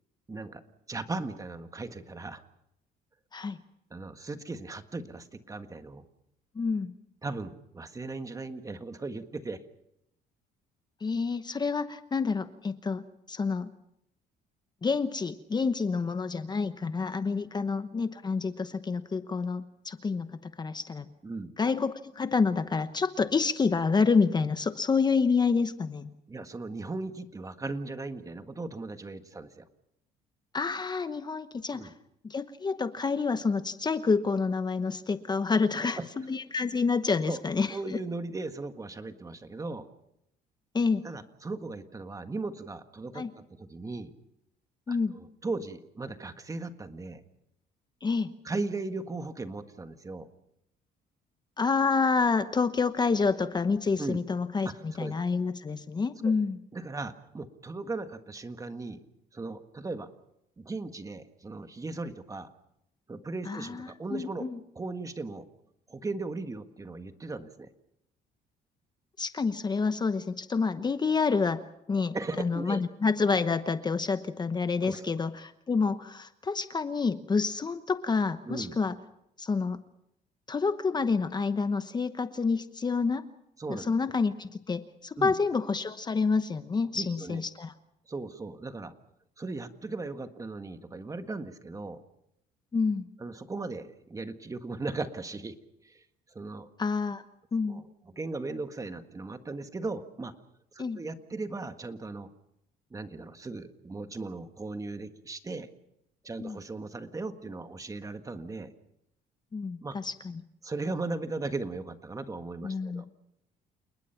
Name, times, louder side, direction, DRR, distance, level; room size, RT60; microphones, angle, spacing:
voice 1, 0.3-0.6 0.9-2.4 3.9-6.0 7.2-9.6 21.2-21.5 26.3-29.6 31.7-31.9 35.9-36.0 37.3-37.4 37.7-39.9 41.0-44.1 44.9-47.2 48.4-50.3 54.0-54.2 54.6-55.1 56.2-56.3 56.7-59.0 59.3-60.1 60.6-62.5 63.1-64.5 64.7-65.4 65.9-67.7 72.1-72.8 74.8-75.0 78.4-78.7 83.6-84.1 85.2-85.3 86.9-87.4 88.1-88.9 89.4-92.0 93.2-95.5 95.8-96.0 96.3-96.7 97.6-100.3 100.7-102.3 102.9-105.7 106.2-108.7 109.8-109.9 110.6-113.1, right 3 dB, 20° right, 8 dB, 1.7 m, -37 dB
voice 2, 6.5-6.9 11.0-13.7 14.8-21.1 21.6-26.1 30.5-31.9 32.2-37.8 40.7-41.0 43.1-43.3 44.9-45.1 48.0-48.3 51.6-56.6 63.5-64.6 69.2-71.6 71.9-78.9 79.4-79.8 80.5-83.3 83.7-87.7 92.7-93.1 96.8-97.2 97.5-97.8 100.8-101.0 106.4-106.6 109.5-110.4 112.6-113.0, left 4 dB, 25° left, 11 dB, 1.0 m, -28 dB
29.0 x 19.5 x 5.8 m, 0.78 s
cardioid pair, 110°, 17 cm